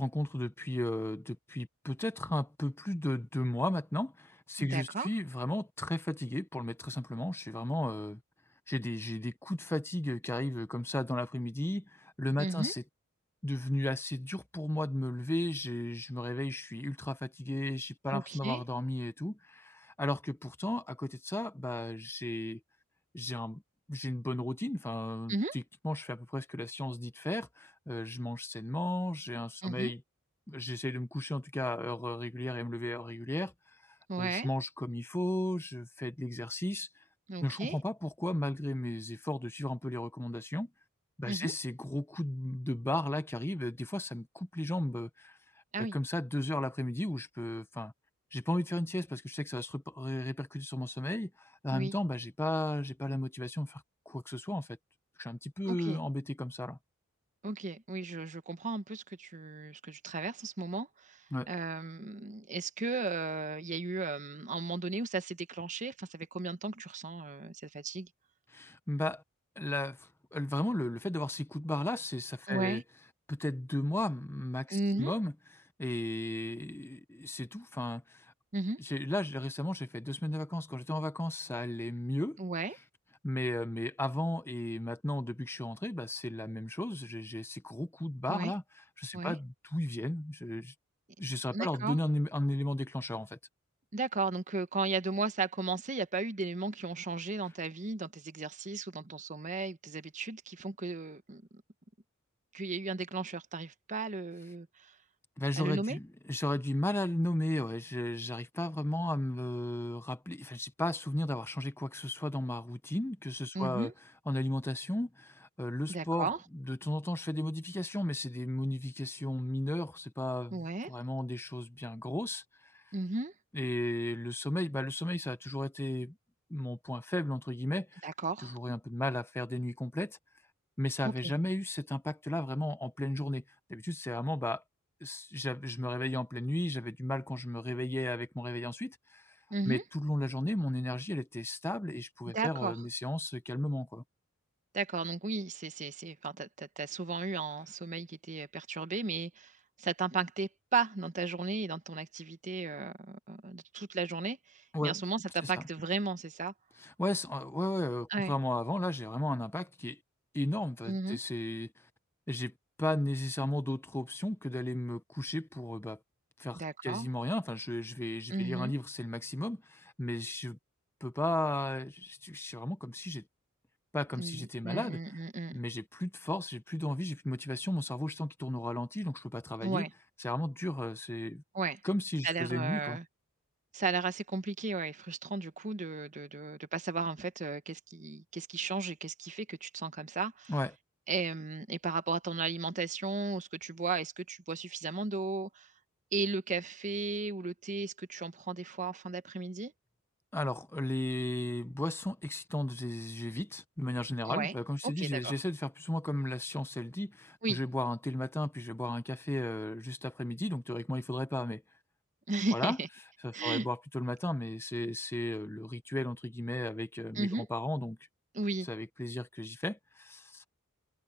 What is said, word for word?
rencontre depuis, heu, depuis peut-être un peu plus de deux mois maintenant, c'est que je D'accord. suis vraiment très fatigué, pour le mettre très simplement. Je suis vraiment, heu, j'ai des j'ai des coups de fatigue qui arrivent comme ça dans l'après-midi. Le matin, Mmh. c'est devenu assez dur pour moi de me lever. J'ai je me réveille, je suis ultra fatigué, j'ai pas l'impression d'avoir OK. dormi et tout. Alors que pourtant, à côté de ça, bah, j'ai j'ai un j'ai une bonne routine. Enfin, Mmh mh. techniquement, je fais à peu près ce que la science dit de faire. Heu, je mange sainement, j'ai un Mmh. sommeil j'essaye de me coucher en tout cas à heure, heu, régulière et me lever à heure régulière. Heu, je Ouais. mange comme il faut, je fais de l'exercice. Mais je comprends OK. pas pourquoi malgré mes efforts de suivre un peu les recommandations, bah, j'ai Mmh. ces gros coups de barre là qui arrivent. Des fois, ça me coupe les jambes, heu Ah heu, oui. comme ça deux heures l'après-midi où je peux enfin, j'ai pas envie de faire une sieste parce que je sais que ça va se rep ré répercuter sur mon sommeil. En même Oui. temps, bah, j'ai pas j'ai pas la motivation de faire quoi que ce soit en fait. Je suis un petit peu OK. embêté comme ça là. OK. Oui, je je comprends un peu ce que tu ce que tu traverses en ce moment. Ouais. Hem, est-ce que, heu, il y a eu, hem, un moment donné où ça s'est déclenché? Enfin, ça fait combien de temps que tu ressens, heu, cette fatigue? Bah, la l vraiment le le fait d'avoir ces coups de barre là, c'est ça Ouais. fait peut-être deux mois Mmh mh. maximum et c'est tout. Enfin, Mmh. j'ai là, j'ai récemment, j'ai fait deux semaines de vacances. Quand j'étais en vacances, ça allait mieux. Ouais. Mais, heu, mais avant et maintenant depuis que je suis rentré, bah, c'est la même chose. J'ai j'ai ces gros coups de barre Ouais. là, je sais pas Ouais. d'où ils viennent. Je je Et je saurais pas leur d'accord. donner un ém un élément déclencheur, en fait. D'accord, donc heu, quand il y a deux mois ça a commencé, il y a pas eu d'éléments qui ont changé dans ta vie, dans tes exercices ou dans ton sommeil ou tes habitudes qui font que, mmh, qu'il y a eu un déclencheur? Tu arrives pas à le Bah, à le j'aurais nommer? du j'aurais du mal à le nommer, ouais. Je j'arrive pas vraiment à me rappeler enfin, j'ai pas souvenir d'avoir changé quoi que ce soit dans ma routine, que ce soit, Mmh. heu, en alimentation. Heu, le sport, D'accord. de temps en temps, je fais des modifications, mais c'est des modifications mineures, c'est pas Ouais. vraiment des choses bien grosses. Mmh. Et le sommeil, bah, le sommeil, ça a toujours été «mon point faible» entre guillemets. J'ai D'accord. toujours eu un peu de mal à faire des nuits complètes, mais ça avait OK. jamais eu cet impact-là vraiment en pleine journée. D'habitude, c'est vraiment, bah, s j'av je me réveillais en pleine nuit, j'avais du mal quand je me réveillais avec mon réveil ensuite, mais Mmh. tout le long de la journée, mon énergie, elle était stable et je pouvais faire, heu, D'accord. mes séances, heu, calmement, quoi. D'accord, donc oui, c'est c'est c'est enfin, tu as tu as souvent eu un sommeil qui était, heu, perturbé, mais ça t'impactait pas dans ta journée et dans ton activité, heu, de toute la journée. Mais Ouais, en ce moment, ça c'est ça. t'impacte vraiment, c'est ça? Ouais, c ouais, ouais, heu, Ouais. contrairement à avant, là, j'ai vraiment un impact qui est énorme. Enfin, Mmh c'est mh. c'est j'ai pas nécessairement d'autre option que d'aller me coucher pour, heu, bah, faire D'accord. quasiment rien. Enfin, je je vais je vais lire un Mmh. livre, c'est le maximum, mais je peux pas j c'est vraiment comme si j'ai pas comme si Mmh. j'étais Mmh malade, mh, mmh mh. mais j'ai plus de force, j'ai plus d'envie, j'ai plus de motivation. Mon cerveau, je sens qu'il tourne au ralenti, donc je peux pas travailler. Ouais, C'est vraiment dur, heu, c'est ouais. comme si Ça je a l'air, faisais nuit, quoi. heu, ça a l'air assez compliqué, ouais, et frustrant du coup de de de de pas savoir en fait, heu, qu'est-ce qui qu'est-ce qui change et qu'est-ce qui fait que tu te sens comme ça? Ouais. Et hem et par rapport à ton alimentation ou ce que tu bois, est-ce que tu bois suffisamment d'eau? Et le café ou le thé, est-ce que tu en prends des fois en fin d'après-midi? Alors, les boissons excitantes, j'é j'évite de manière générale. Ouais. Bah, comme je t'ai dit, OK, j'e d'accord. j'essaie de faire plus ou moins comme la science elle dit. Je Oui. vais boire un thé le matin, puis je vais boire un café, heu, juste après-midi, donc théoriquement il faudrait pas, mais voilà. Ça faudrait boire plutôt le matin, mais c'est c'est, heu, «le rituel» entre guillemets avec, heu, mes Mmh. grands-parents, donc c'est Oui. avec plaisir que j'y fais.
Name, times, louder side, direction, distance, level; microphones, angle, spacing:
voice 1, 0.0-8.2 8.7-12.8 13.4-22.6 23.1-23.6 23.9-30.0 30.5-33.5 33.9-37.0 37.4-40.7 41.2-45.4 45.8-47.9 48.3-54.7 55.2-56.8 61.3-61.5 68.5-69.2 69.6-72.8 73.3-78.3 78.8-82.4 83.2-90.7 91.2-93.4 105.4-113.9 114.3-122.9 123.5-126.2 126.5-128.1 128.4-130.2 130.8-133.4 133.7-134.6 135.0-139.4 139.7-144.0 154.7-155.0 155.4-155.6 156.8-160.0 160.3-161.9 162.3-162.5 162.8-166.0 166.4-170.6 171.0-173.2 173.9-175.0 175.5-179.9 180.2-181.4 181.8-183.0 190.5-190.7 200.3-211.6 212.5-212.8 213.2-218.0 218.6-220.4, left 1 dB, 10° left, 0.7 m, -35 dB
voice 2, 4.6-5.1 12.4-12.7 18.1-18.6 25.3-25.6 29.6-29.9 34.1-34.5 37.3-37.8 41.3-41.5 45.7-45.9 51.7-51.9 55.7-56.0 57.4-61.2 61.5-68.1 72.5-72.8 74.7-75.1 78.5-78.8 82.4-82.8 88.3-88.5 89.1-89.4 91.5-92.0 93.9-101.4 102.5-104.9 105.6-106.0 113.5-113.9 115.9-116.4 120.5-120.9 122.9-123.3 128.0-128.6 131.0-131.3 139.5-139.8 142.3-142.7 144.7-149.5 149.8-156.5 158.1-158.3 160.8-161.2 166.5-167.1 168.3-168.7 174.1-175.6 179.6-179.9 181.5-181.8 182.2-183.0 183.7-190.5 191.1-195.7 196.1-199.7 204.2-204.5 204.8-205.3 207.4-207.6 212.3-212.9 213.3-213.7 217.2-217.5 218.3-218.7, right 3 dB, 35° right, 1.0 m, -35 dB
head